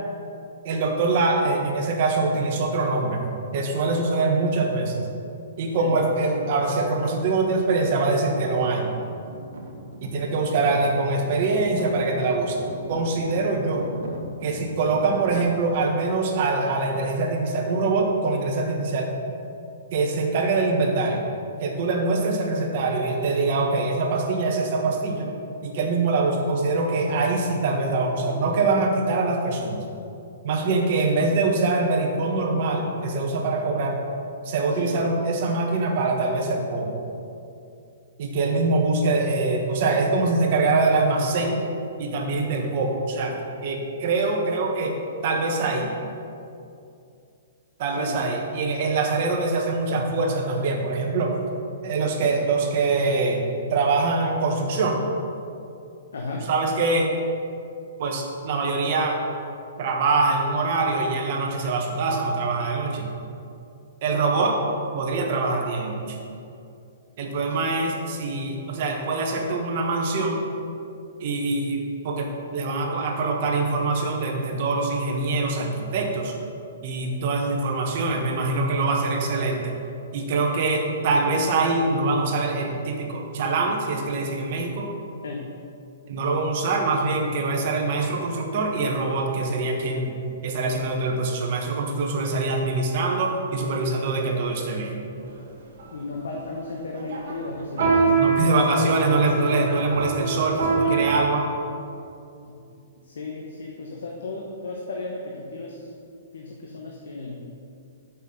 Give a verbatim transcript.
el doctor la, en ese caso utilizó otro nombre, que suele suceder muchas veces. Y como el, el, a veces el farmacéutico no tiene experiencia, va a decir que no hay. Y tiene que buscar a alguien con experiencia para que te la busque. Considero yo que si colocan, por ejemplo, al menos a, a la inteligencia artificial, un robot con inteligencia artificial que se encargue del inventario, que tú le muestres el recetario y él te diga, ok, esta pastilla es esta pastilla, y que él mismo la use, considero que ahí sí tal vez la vamos a usar. No que van a quitar a las personas, más bien que en vez de usar el verifón normal que se usa para cobrar, se va a utilizar esa máquina para tal vez el cobro. Y que él mismo busque, eh, o sea, es como si se encargara del almacén y también del cobro. O sea, eh, creo, creo que tal vez ahí, tal vez ahí. Y en, en las áreas donde se hace mucha fuerza también, por ejemplo, eh, los, que, los que trabajan en construcción. Ajá. Sabes que, pues, la mayoría trabaja en un horario y ya en la noche se va a su casa, no trabaja de noche. El robot podría trabajar día y noche. El problema es si, o sea, puede hacerte una mansión y porque le van a colocar información de, de todos los ingenieros, arquitectos y todas las informaciones. Me imagino que lo va a hacer excelente. Y creo que tal vez ahí no van a usar el, el típico chalán, si es que le dicen en México. No lo van a usar, más bien que va a ser el maestro constructor y el robot, que sería quien estaría haciendo todo el proceso. El maestro constructor solo estaría administrando y supervisando de que todo esté bien. No pide vacaciones, no le, no le, no le molesta el sol, no quiere agua. Sí, sí, pues o sea, todo, todas estas tareas repetitivas pienso que son las que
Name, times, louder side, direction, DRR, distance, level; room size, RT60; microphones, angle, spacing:
voice 1, 0.6-3.2 3.5-5.1 5.6-8.9 10.0-13.9 14.4-19.1 19.9-21.3 21.6-25.3 25.6-29.9 30.4-34.0 34.4-37.0 38.2-41.6 42.0-43.3 43.6-44.9 45.2-45.9 47.8-51.4 51.8-55.0 56.3-57.1 58.0-59.2 59.8-63.1 64.0-64.6 64.9-66.2 67.2-70.5 71.2-76.3 76.8-79.8 80.1-84.9 86.1-95.0 98.2-101.5, right 3 dB, 40° right, 1 dB, 1.2 m, -24 dB
sound 1, 6.3-15.8, right 2 dB, 85° right, 1.3 m, -41 dB
voice 2, 56.1-56.5 67.6-67.7 85.2-85.5 95.9-98.0 102.5-102.6 103.1-105.9 106.3-107.4, left 3 dB, 90° left, -1 dB, 1.1 m, -34 dB
sound 2, 95.2-95.5 95.8-96.3 97.0-101.2, right 4 dB, 60° right, 2.1 m, -24 dB
6.4 x 5.6 x 6.4 m, 2.5 s
hypercardioid pair, 165°, 0 cm